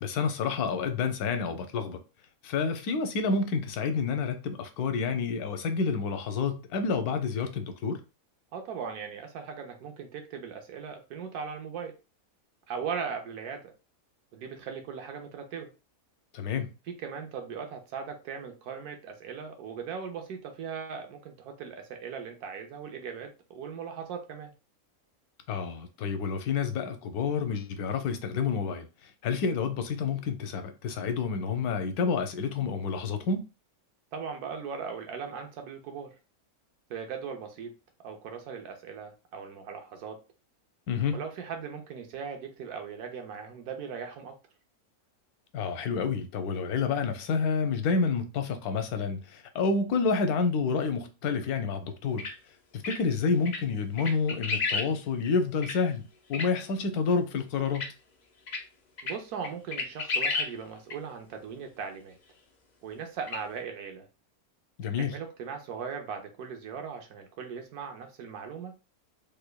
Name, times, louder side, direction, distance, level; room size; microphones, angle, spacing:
voice 1, 0.0-2.0 2.4-8.0 16.3-16.7 25.5-28.9 29.2-33.4 40.9-41.2 45.5-52.3 52.7-56.0 56.3-57.9 64.8-65.2, left 5 dB, 85° left, 1.1 m, -29 dB
voice 2, 8.5-11.9 12.7-13.7 14.3-15.7 16.9-24.5 34.1-36.1 36.9-37.7 38.0-40.2 41.1-44.4 59.0-62.2 62.8-64.1 65.0-68.8, right 6 dB, 85° right, 1.3 m, -39 dB
sound 1, 52.2-52.3 52.8-53.0 53.5-53.6 54.0-54.9 55.2-55.3 55.6-55.8 56.3-56.5 57.7-57.9 58.5-58.6 59.0-59.1 59.4-60.5 60.9-61.0 63.3-63.4, left 4 dB, 60° left, 0.4 m, -31 dB
3.4 x 3.3 x 2.2 m
omnidirectional pair, 1.6 m